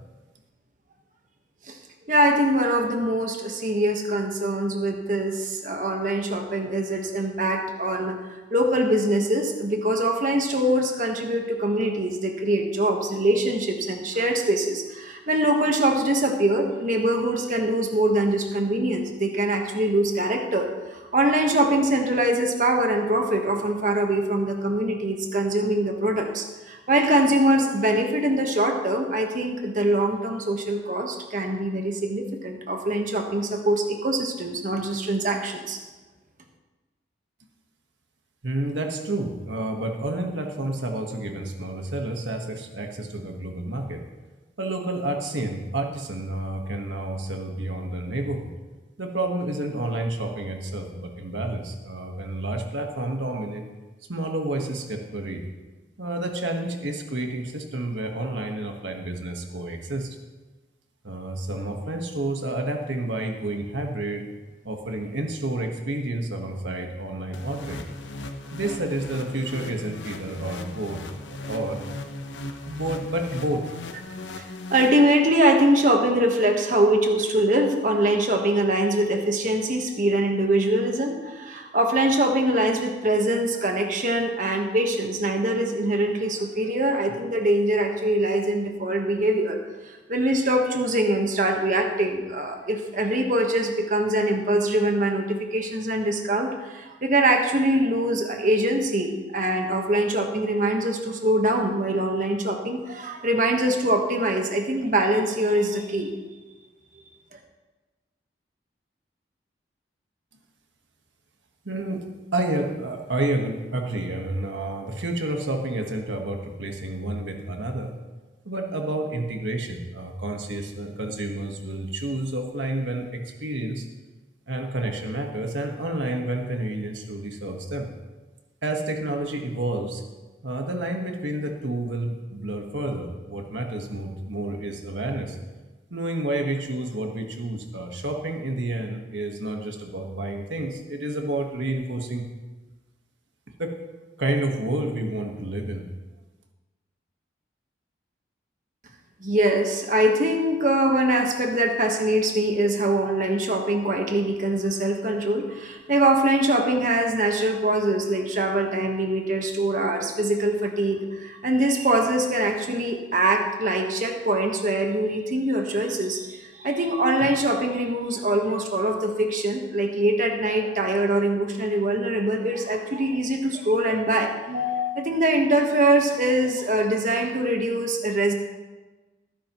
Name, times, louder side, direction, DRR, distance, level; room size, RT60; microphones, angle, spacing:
voice 1, 2.1-8.2 8.5-35.8 74.7-89.6 89.9-106.1 106.4-106.5 149.2-178.3, right 1 dB, 45° right, 3 dB, 1.3 m, -23 dB
voice 2, 38.4-44.0 44.6-48.5 49.0-53.6 54.1-55.4 56.0-60.2 61.0-64.3 64.6-67.8 68.5-71.8 72.6-73.8 111.6-112.0 112.3-118.0 118.4-123.9 124.5-127.9 128.6-130.0 130.4-135.4 135.9-142.3 143.6-143.8 144.2-145.9, right 1 dB, 85° right, 3 dB, 1.4 m, -30 dB
sound 1, 67.3-75.5, left 2 dB, 85° left, 0.9 m, -38 dB
17.5 x 10.0 x 3.1 m, 1.2 s
head